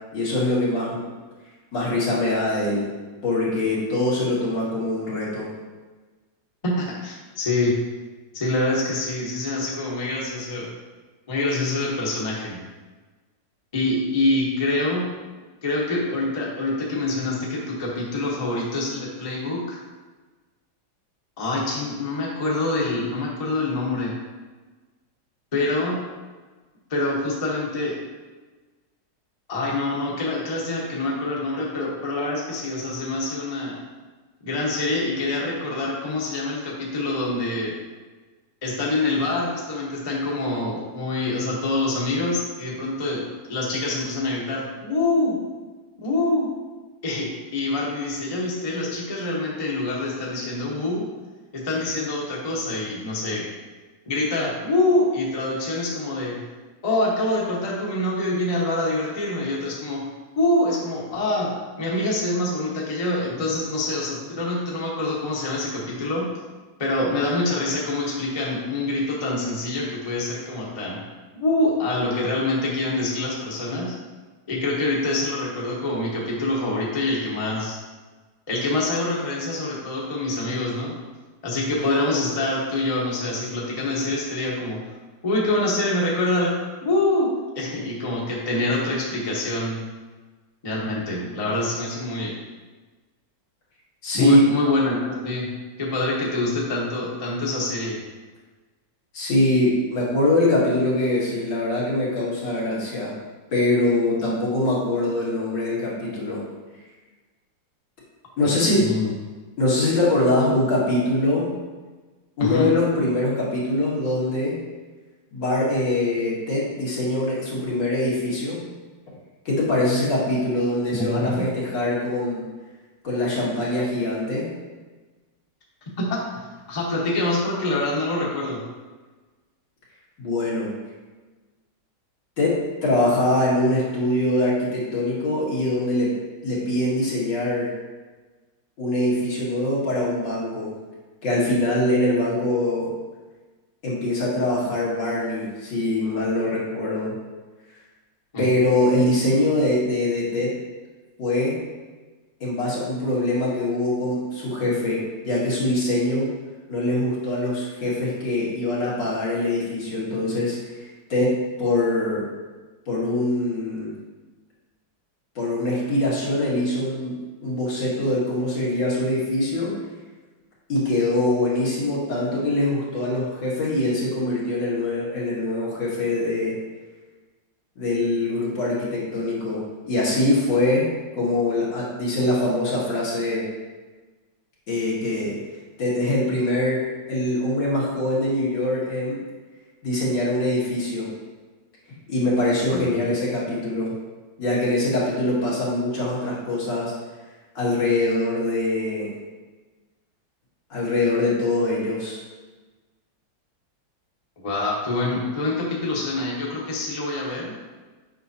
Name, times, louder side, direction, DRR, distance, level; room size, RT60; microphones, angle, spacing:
voice 1, 0.1-1.0 1.7-2.9 3.2-5.5 94.0-94.4 99.1-103.1 103.5-106.4 108.4-108.8 109.6-111.6 112.4-114.6 115.3-118.7 119.4-122.4 123.0-124.5 130.2-130.7 132.4-136.1 136.4-137.7 138.8-140.7 141.2-142.9 143.8-147.1 148.4-150.5 151.2-151.5 152.4-156.3 156.7-162.2 162.9-163.9 165.4-167.2 167.4-169.7 170.7-176.5 177.8-180.9 181.1-183.5 184.7-185.3 185.8-186.8 187.1-189.2 189.8-191.1 192.1-193.9 194.4-196.9 197.5-199.1 200.7-202.2, left 1 dB, 80° left, -7 dB, 2.7 m, -23 dB
voice 2, 6.6-7.7 8.3-10.7 11.3-12.6 13.7-15.1 15.6-19.8 21.4-24.1 25.5-26.0 26.9-28.0 29.5-33.8 34.4-37.8 38.6-45.4 46.0-46.5 47.0-51.1 51.5-53.5 54.1-56.4 56.8-60.1 60.4-66.3 66.8-71.0 71.3-74.0 74.5-77.8 78.5-81.0 81.4-84.8 85.2-87.3 87.5-89.8 90.6-92.3 94.1-95.5 95.8-98.0 108.4-109.1 112.4-112.7 121.0-121.5 126.0-126.2 126.7-128.6 148.3-148.5 192.7-193.1 204.4-207.5, left 2 dB, 20° left, -4 dB, 1.1 m, -25 dB
8.0 x 5.6 x 2.8 m, 1.3 s
omnidirectional pair, 2.0 m